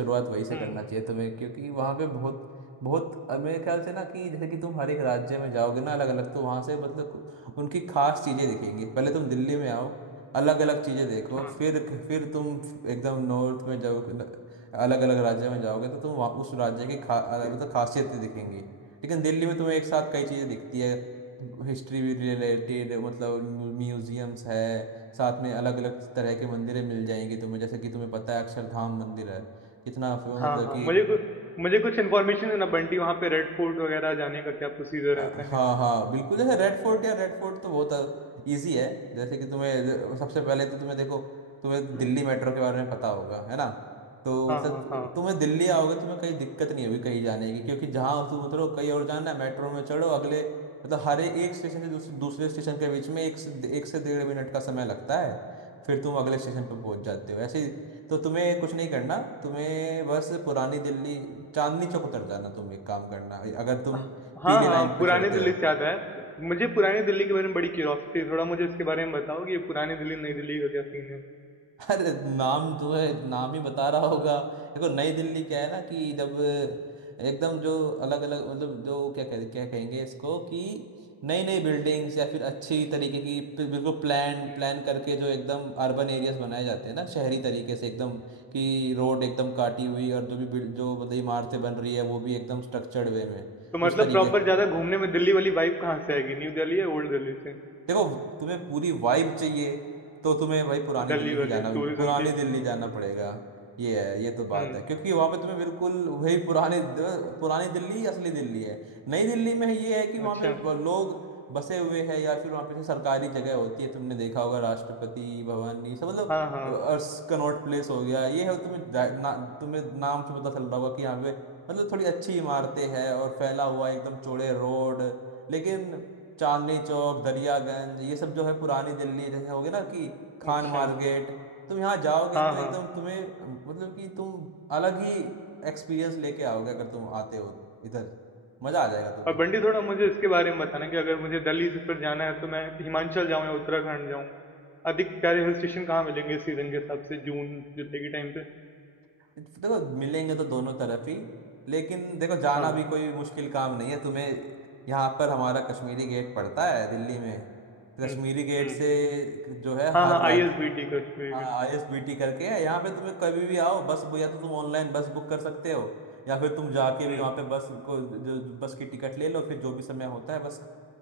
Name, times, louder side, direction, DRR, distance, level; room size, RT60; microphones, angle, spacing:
voice 1, 0.0-2.4 2.8-10.0 10.3-14.3 14.7-18.6 19.0-21.0 21.4-24.9 25.1-29.5 29.9-30.9 35.2-38.1 38.5-41.2 41.6-43.8 44.2-50.5 50.8-55.4 55.9-57.7 58.1-64.1 64.5-65.5 71.8-74.5 74.7-76.8 77.2-80.8 81.2-88.2 88.5-93.5 93.8-94.3 97.9-99.8 100.2-103.4 103.8-108.8 109.1-111.2 111.5-116.3 116.6-121.4 121.7-125.2 125.5-126.0 126.4-130.1 130.4-131.3 131.7-135.3 135.6-137.6 137.8-138.1 138.6-139.3 149.4-151.3 151.7-154.5 154.9-157.5 158.0-160.4 161.3-165.9 166.3-170.7, right 4 dB, 65° right, 7 dB, 0.6 m, -28 dB
voice 2, 30.4-31.2 31.6-35.6 41.9-42.1 44.5-45.1 63.9-64.0 64.4-71.2 93.7-97.6 101.0-102.3 104.5-104.8 110.2-110.6 116.3-116.8 130.4-130.9 132.3-132.7 139.3-144.3 144.8-148.5 152.6-152.8 158.0-158.2 158.6-158.8 159.9-161.5 167.1-167.2, equal, 5° left, 5 dB, 0.6 m, -27 dB
21.0 x 8.4 x 2.4 m, 2.7 s
wide cardioid pair, 40°, 47 cm